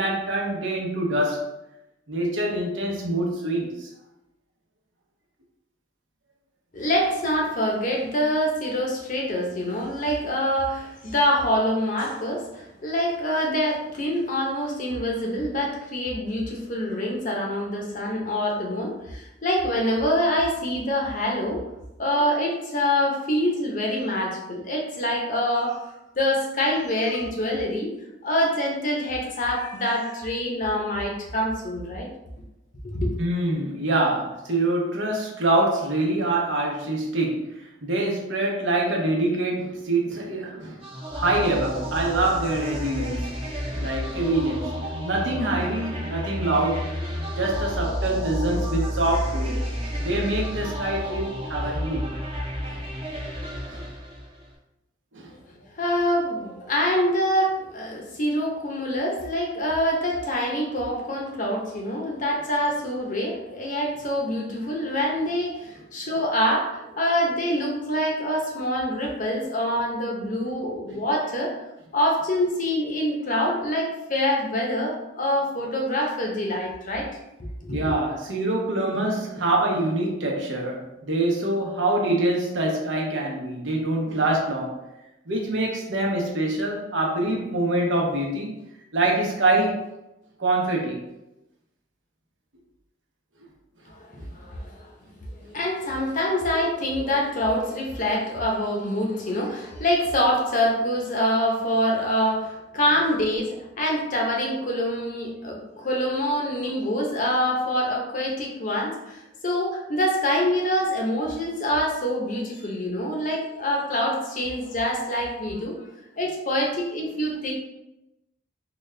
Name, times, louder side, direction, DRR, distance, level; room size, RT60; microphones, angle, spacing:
voice 1, 0.0-1.4 2.1-3.9 33.2-40.8 41.1-43.4 43.7-46.8 47.4-52.1 52.6-52.8 53.7-53.8 55.1-55.3 77.7-84.8 85.3-88.6 88.9-89.8 90.4-91.0, right 2 dB, 85° right, -1 dB, 0.9 m, -25 dB
voice 2, 6.7-21.7 22.0-25.8 26.2-27.9 28.2-32.1 32.8-33.2 55.8-71.5 71.9-77.2 77.6-77.8 93.9-115.7 116.2-117.5, equal, 45° left, 0 dB, 0.8 m, -25 dB
sound 1, 40.8-54.5, equal, 30° right, 0.8 m, -31 dB
4.0 x 2.4 x 3.2 m, 0.92 s
head